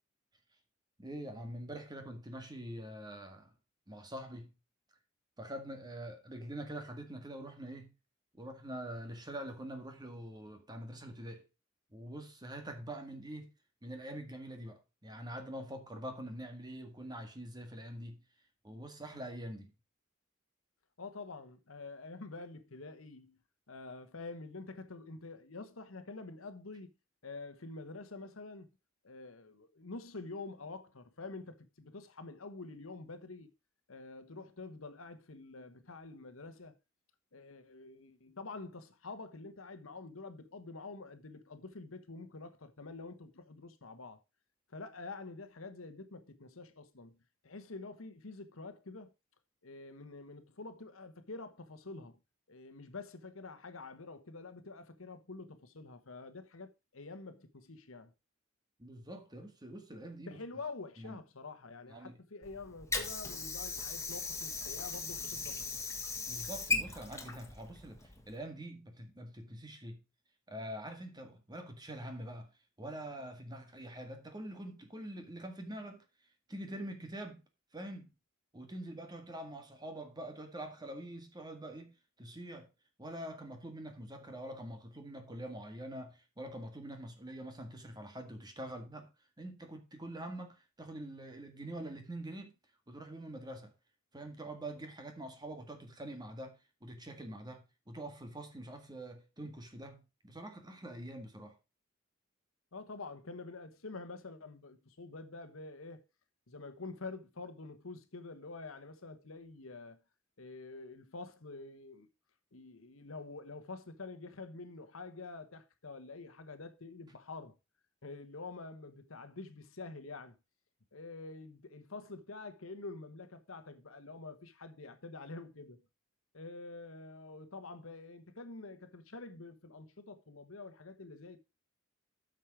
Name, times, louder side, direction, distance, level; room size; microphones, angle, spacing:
voice 1, 1.0-3.5 3.9-4.5 5.4-7.9 8.4-11.4 11.9-13.5 13.8-18.2 18.6-19.7 58.8-60.4 61.0-61.2 61.9-62.2 66.3-70.0 70.5-72.5 72.8-76.1 76.5-77.4 77.7-78.1 78.5-82.7 83.0-89.1 89.4-92.5 92.9-93.7 94.1-101.6, right 1 dB, 20° right, 1.8 m, -45 dB
voice 2, 21.0-23.4 23.7-26.9 27.2-28.7 29.0-33.5 33.9-36.7 37.3-44.2 44.7-47.2 47.4-49.1 49.6-52.2 52.5-58.1 60.3-65.8 102.7-106.0 106.5-110.0 110.4-112.1 112.5-117.6 118.0-120.4 120.9-125.8 126.3-131.4, left 3 dB, 85° left, 1.2 m, -47 dB
Water / Sink (filling or washing), 62.4-68.4, left 4 dB, 15° left, 1.5 m, -38 dB
9.0 x 6.5 x 4.8 m
head